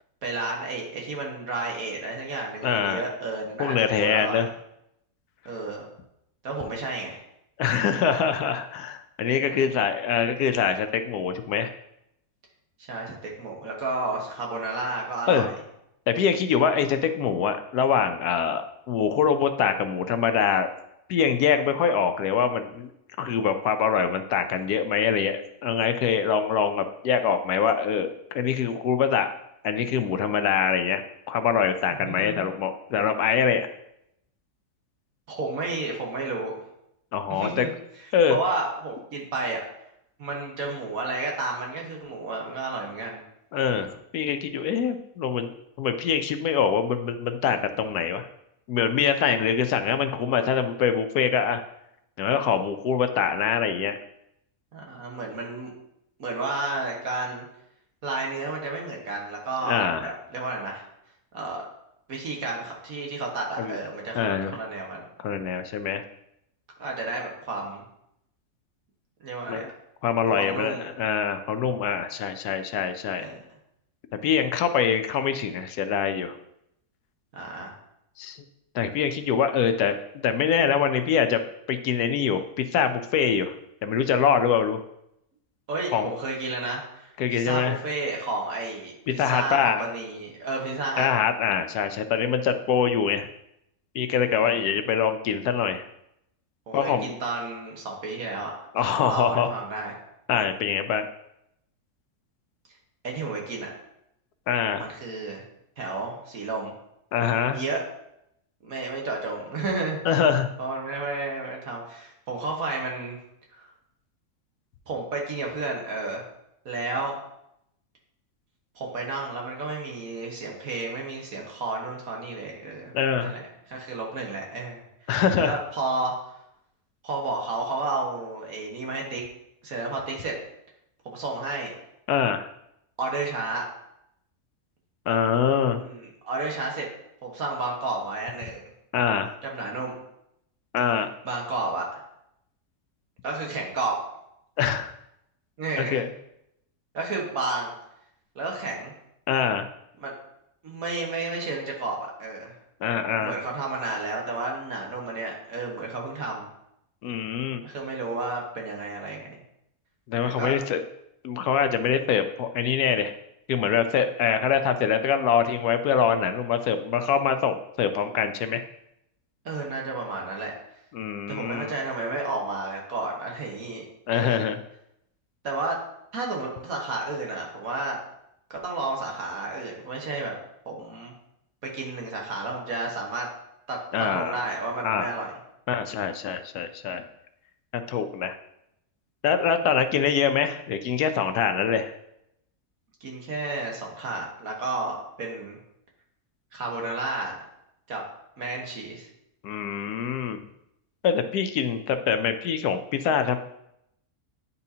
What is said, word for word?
ไปร้านไอ้ไอ้ที่มันรายเอทอะไรสักอย่างหนึ่งอ่เยอะาๆเออพวกน่าจะเนื้อแท้เยอะกว่าเนอะเออแล้วผมไม่ใช่ไง อันนี้ก็คือสายเออก็คือสายสเต็กหมูถูกไหมใช่สเต็กหมูแล้วก็คาโบนาร่าก็อเออร่อยแต่พี่ยังคิดอยู่ว่าไอ้สเต็กหมูอะระหว่างเอ่อหมูคุโรบุตะกับหมูธรรมดาพี่ยังแยกไม่ค่อยออกเลยว่ามันคือแบบความอร่อยมันต่างกันเยอะไหมอะไรเงี้ยเอาไงเคยลองลองแบบแยกออกไหมว่าเอออันนี้คือคุโรบุตะอันนี้คือหมูธรรมดาอะไรเงี้ยความอร่อยต่างกันไหมอืมสำหรับหมอสำหรับไอ้อะไรอะผมไม่ผมไม่รู้ อ๋อแต่เออ เพราะว่าผมกินไปอ่ะมันจะหมูอะไรก็ตามมันก็คือหมูอ่ะมันก็อร่อยเหมือนกันเออพี่ก็คิดอยู่เอ๊ะเรามันทำไมพี่ยังคิดไม่ออกว่ามันมันมันต่างกันตรงไหนวะเหมือนเมียสั่งเลยคือสั่งให้มันคุ้มอะถ้าเราไปบุฟเฟ่ต์ก็อ่ะอย่างน้อยก็ขอหมูคู่บะตะนะอะไรอย่างเงี้ยอ่าเหมือนมันเหมือนว่าการลายเนื้อมันจะไม่เหมือนกันแล้วก็อ่แบบาเรียกว่าอะไรนะเอ่อวิธีการที่ที่เขาตัดอ่ะเออมันจะอ่าคนละคนละแนวกันคนละแนวใช่ไหมก็อาจจะได้แบบความเรียกว่าอะไรอะความอร่อยมันความนุ่มอ่าความนุ่มอ่าใช่ใช่ใช่ใช่เออแต่พี่ยังเข้าไปเข้าไม่ถึงนะเสียดายอยู่อ่าแต่พี่ยังคิดอยู่ว่าเออแต่แต่ไม่แน่แล้ววันนี้พี่อาจจะไปกินไอ้นี่อยู่พิซซ่าบุฟเฟ่ต์อยู่แต่ไม่รู้จะรอดหรือเปล่ารู้เอ้ยของผมเคยกินแล้วนะเคยพิซซ่ากินใช่ไหม บุฟเฟ่ของไอ้พิซซ่าพิซซ่าฮัทป่ะคอมพานีเออพิซซ่าฮัท อาหารอ่าใช่ใช่ตอนนี้มันจัดโปรอยู่ไงพี่ก็เลยกะว่าอยากจะไปลองกินสักหน่อยผมเคยเพราะของกินตอนสองปีที่แล้วอ่ะอ๋ผมเล่าให้อฟังได้อ่าเป็นยังไงบ้างไอ้ที่ผมไปกินอ่ะอ่มันาคือแถวสีลมอ่าฮะ มีเยอะไม่ไม่เจาะจง เ เพออราะมันไม่ไม่ไม่ทำผมเข้าไฟมันผมไปกินกับเพื่อนเออแล้วผมไปนั่งแล้วมันก็ไม่มีเสียงเพลงไม่มีเสียงคอนู่นคอนี่เลยเออเอนั่นแหละอ ก็คือลบหนึ่งแหละเออแล้วพอ พอบอกเขาเขาก็เอาไอ้นี่มาให้ติ๊กเสร็จแล้วพอติ๊กเสร็จผมส่งให้อ่าออเดอร์ช้าอ่าอืมออเดอร์ช้าเสร็จผมสั่งบางกรอบไว้อันหนึ่งอ่าจำหนานุ่มอ่าบางกรอบอ่ะก็คือแข็งกรอบเก็คือออก็คือบางแล้วก็แข็งอ่ามันไม่ไม่ไม่เชิงจะกรอบอ่ะเอออ่าอ่าเหมือนเขาทำมานานแล้วแต่ว่าหนานุ่มมันเนี่ยเออเหมือนเขาเพิ่งทอืำคือมไม่รู้ว่าเป็นยังไงอะไรยังไงแต่ว่าเขาก็ไม่ได้เสิร์ฟเขาอาจจะไม่ได้เสิร์ฟเพราะอันนี้แน่เลยคือเหมือนแบบเสร็จเออเขาได้ทำเสร็จแล้วก็รอทิ้งไว้เพื่อรอหนังลงมาเสิร์ฟมาเข้ามาส่งเสิร์ฟพร้อมกันใช่ไหมเออน่าจะประมาณนั้นแหละอืแต่ผมไม่เข้าใจมทำไมไม่ออกมาก่อนอะไรอย่างงี้เอเอออแต่ว่าถ้าสมมติสาขาอื่นอ่ะผมว่าก็ต้องลองสาขาอื่นไม่ใช่แบบผมไปกินหนึ่งสาขาแล้วผมจะสามารถตัดอ่ฟันธงได้าว่ามันอ่าไม่อร่อยอ่าใช่ใช่ใช่ใช่ถ้าถูกนะ แล้วแล้วตอนนั้นกินได้เยอะไหมเดี๋ยวกินแค่สองถาดนั่นเลยกินแค่สองถาดแล้วก็เป็นคาโบนาร่ากับแมนชีสอืมเออแต่พี่กินแต่แต่แบบพี่ของพิซซ่าครับ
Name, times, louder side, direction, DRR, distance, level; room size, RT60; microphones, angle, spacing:
voice 1, 0.2-4.4 5.4-5.8 6.4-7.2 9.4-9.6 12.9-15.5 31.9-32.4 35.3-36.6 37.3-37.7 38.3-39.6 40.2-43.2 54.7-55.7 56.2-57.4 58.0-60.8 61.3-61.6 62.1-65.0 66.8-67.8 69.2-69.7 70.4-70.9 73.2-73.4 77.3-77.7 85.7-91.1 94.4-94.6 96.7-98.6 98.9-99.9 103.0-103.7 104.8-105.4 105.8-106.7 107.5-107.8 108.6-110.0 110.6-113.2 113.5-113.7 114.9-116.2 116.6-117.2 118.7-122.9 123.2-124.8 125.3-126.1 127.0-129.2 129.6-130.3 131.0-131.7 133.0-133.6 135.8-136.9 137.2-138.7 139.4-140.0 141.2-142.0 143.2-144.0 145.6-146.0 146.9-147.7 148.3-148.9 150.0-150.2 150.6-152.6 153.2-156.5 157.6-159.4 160.2-160.6 169.4-170.5 171.3-173.8 174.1-174.5 175.4-175.8 176.1-178.0 178.5-180.4 180.7-181.1 181.6-183.3 183.7-185.3 189.6-189.8 193.0-195.6 196.5-197.4 197.9-198.0 198.4-199.1, right 3 dB, 65° right, -1 dB, 1.7 m, -31 dB
voice 2, 2.6-3.0 3.6-4.5 7.6-11.7 15.3-15.5 16.1-20.7 21.1-22.9 23.2-29.3 29.6-33.7 37.1-37.7 38.1-38.4 43.5-48.3 48.7-51.6 52.2-54.0 59.6-60.1 63.6-63.8 64.1-64.6 65.2-66.0 69.5-69.7 70.0-73.3 74.2-76.4 78.2-78.4 78.7-81.4 81.7-83.5 83.8-84.8 85.9-86.2 87.2-87.8 89.1-89.9 91.0-93.3 93.9-95.8 96.7-97.1 98.7-99.5 100.3-101.1 104.5-104.8 107.1-107.6 110.0-110.5 122.9-123.3 125.1-125.6 132.1-132.5 135.1-135.8 138.9-139.4 140.7-141.1 144.6-144.9 145.8-146.1 149.3-149.7 152.8-153.3 157.0-157.6 160.1-160.8 161.2-163.1 163.5-168.6 170.9-171.7 174.1-174.6 183.9-184.3 184.8-185.1 185.7-187.0 187.7-188.4 189.2-191.9 199.4-200.4 201.0-203.4, left 8 dB, 90° left, 9 dB, 1.1 m, -24 dB
9.6 x 4.2 x 2.7 m, 0.79 s
omnidirectional pair, 1.6 m